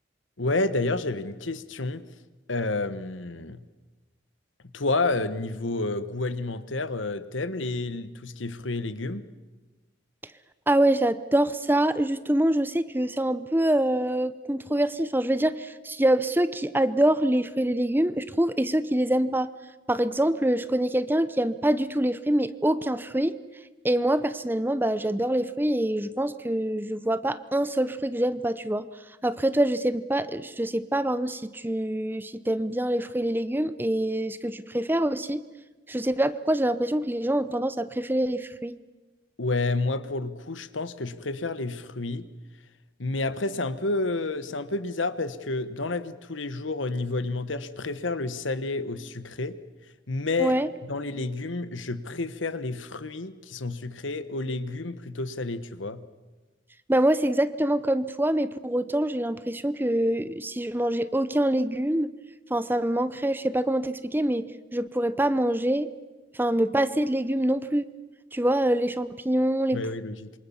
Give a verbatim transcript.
Ouais, d'ailleurs, j'avais une question. Euh, Toi, euh, niveau euh, goût alimentaire, euh, t'aimes les, tout ce qui est fruits et légumes? Ah ouais, j'adore ça. Justement, je sais que c'est un peu euh, controversé. Enfin, je veux dire, il y a ceux qui adorent les fruits et les légumes, je trouve, et ceux qui les aiment pas. Par exemple, je connais quelqu'un qui aime pas du tout les fruits, mais aucun fruit. Et moi, personnellement, bah, j'adore les fruits et je pense que je vois pas un seul fruit que j'aime pas, tu vois. Après, toi, je sais pas, je sais pas, pardon, si tu si t'aimes bien les fruits et les légumes et ce que tu préfères aussi. Je sais pas pourquoi j'ai l'impression que les gens ont tendance à préférer les fruits. Ouais, moi, pour le coup, je pense que je préfère les fruits. Mais après, c'est un peu, c'est un peu bizarre parce que dans la vie de tous les jours, au niveau alimentaire, je préfère le salé au sucré. Mais Ouais. dans les légumes, je préfère les fruits qui sont sucrés aux légumes plutôt salés, tu vois. Bah moi, c'est exactement comme toi, mais pour autant, j'ai l'impression que si je mangeais aucun légume, enfin, ça me manquerait, je sais pas comment t'expliquer, mais je pourrais pas manger, enfin, me passer de légumes non plus. Tu vois, euh, les champignons, les Oui, oui, logique.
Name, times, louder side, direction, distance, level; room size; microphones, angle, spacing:
voice 1, 0.4-2.1 2.5-3.6 4.7-9.3 39.4-42.3 43.0-50.6 50.8-56.0 69.7-70.3, left 2 dB, 80° left, 1.3 m, -30 dB
voice 2, 10.7-19.5 19.9-23.4 23.8-28.9 29.2-35.4 35.9-38.8 50.4-50.7 56.9-62.1 62.5-64.5 64.7-65.9 66.3-67.9 68.3-69.8, right 1 dB, 10° right, 0.7 m, -25 dB
27.0 x 24.0 x 7.2 m
head